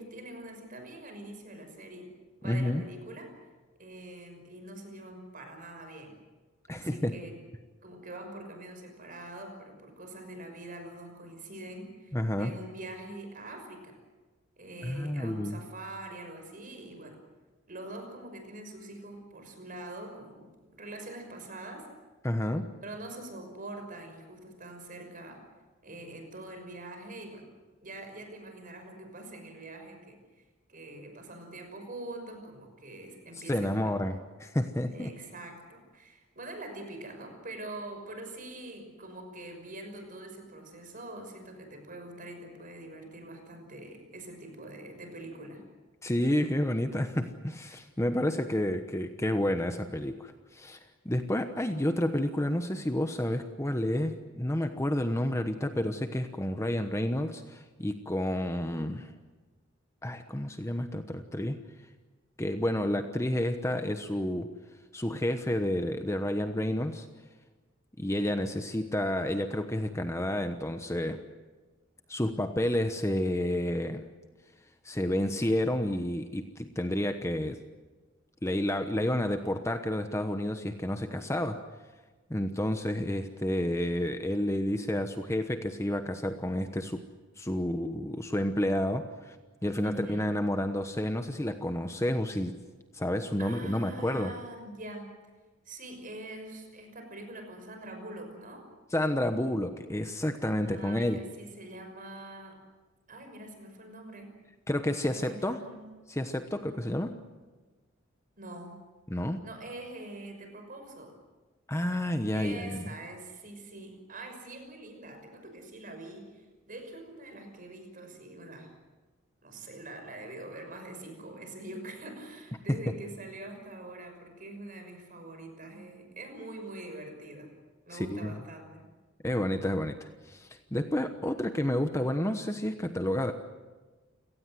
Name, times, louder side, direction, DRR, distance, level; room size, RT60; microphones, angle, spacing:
voice 1, 0.0-2.1 2.4-3.3 3.8-6.1 6.7-7.3 7.8-14.0 14.6-17.2 17.7-21.9 22.8-25.4 25.8-27.5 27.8-30.4 30.7-33.9 34.9-45.6 89.8-90.3 93.4-95.1 95.7-98.6 100.6-102.6 103.1-104.3 105.1-105.8 108.4-108.8 109.4-111.2 112.3-118.7 119.4-127.5 127.9-128.8, right 1 dB, 45° right, 5 dB, 5.9 m, -44 dB
voice 2, 2.4-2.8 6.7-7.1 12.1-12.5 14.8-15.6 22.2-22.7 33.5-35.1 46.0-50.8 51.0-59.1 60.0-61.6 62.4-64.5 64.9-67.1 68.0-71.2 72.1-74.1 74.8-77.6 78.4-81.6 82.3-87.0 87.4-89.4 89.6-92.5 92.9-94.3 98.9-101.2 104.7-105.6 106.1-107.1 109.1-109.4 111.7-112.8 127.9-128.3 129.2-133.3, left 1 dB, 15° left, 7 dB, 1.1 m, -30 dB
30.0 x 18.0 x 7.8 m, 1.3 s
head